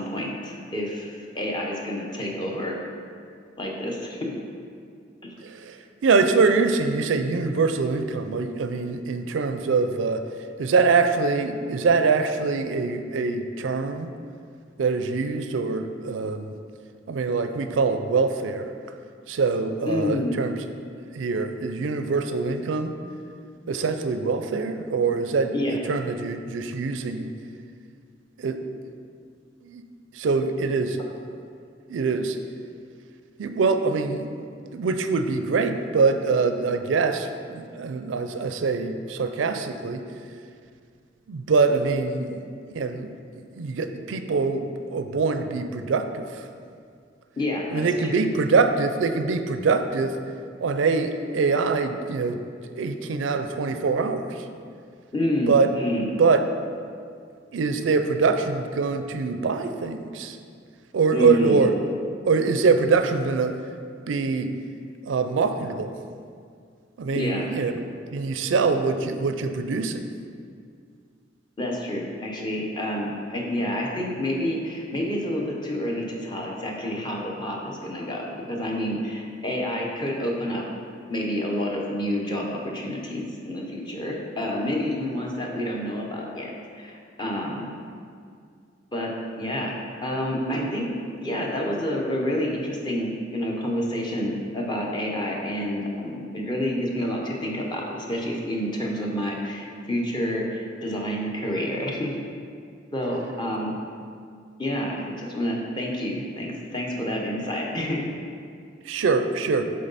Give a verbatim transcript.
point if A I is going to take over like this. You know, it's very interesting. You say universal income. Like, I mean, in terms of, uh, is that actually is that actually a, a term that is used, or um, I mean, like we call it welfare. So, uh, mm-hmm. in terms of here, is universal income essentially welfare, or is that yeah. a term that you're just using? It, so it is. It is. Well, I mean. Which would be great, but uh, I guess, and I, I say sarcastically, but I mean, you know, you get people are born to be productive. Yeah. I mean, they can be productive. They can be productive on A I, you know, eighteen out of twenty-four hours. Mm. But mm. but is their production going to buy things, or mm. or, or or is their production going to be Uh, marketable? I mean, yeah. you know, and you sell what you what you're producing. That's true. Actually, um, I, yeah, I think maybe maybe it's a little bit too early to tell exactly how the path is going to go, because I mean, A I could open up maybe a lot of new job opportunities in the future. Uh, maybe even ones that we don't know about yet. Um, but yeah, um, I think yeah, that was a, a really interesting, you know, conversation about A I, and um, it really gives me a lot to think about, especially in terms of my future design career. So, um, yeah, I just want to thank you. Thanks, thanks for that insight. Sure, sure.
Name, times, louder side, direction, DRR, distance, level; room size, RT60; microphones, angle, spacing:
voice 1, 0.0-2.8 3.6-4.3 5.2-5.3 19.8-20.4 25.5-25.7 47.4-48.2 55.1-56.1 61.1-61.7 67.1-67.5 71.6-80.6 81.1-87.8 88.9-89.1 89.4-102.1 102.9-103.7 104.6-108.0, left 1 dB, 25° left, -2 dB, 0.8 m, -28 dB
voice 2, 5.4-10.2 10.6-14.1 14.8-16.5 17.1-18.7 19.3-20.6 21.0-23.0 23.7-27.3 28.4-28.9 29.6-29.8 30.1-31.0 31.9-32.4 33.4-34.3 34.7-40.0 41.3-46.5 47.7-50.2 50.6-52.4 52.8-54.5 55.5-55.7 56.2-56.5 57.5-60.4 60.9-61.7 62.2-63.5 64.1-64.5 65.0-65.9 67.0-70.1 108.8-109.6, right 4 dB, 80° right, 8 dB, 0.4 m, -24 dB
7.6 x 3.7 x 4.0 m, 2.2 s
head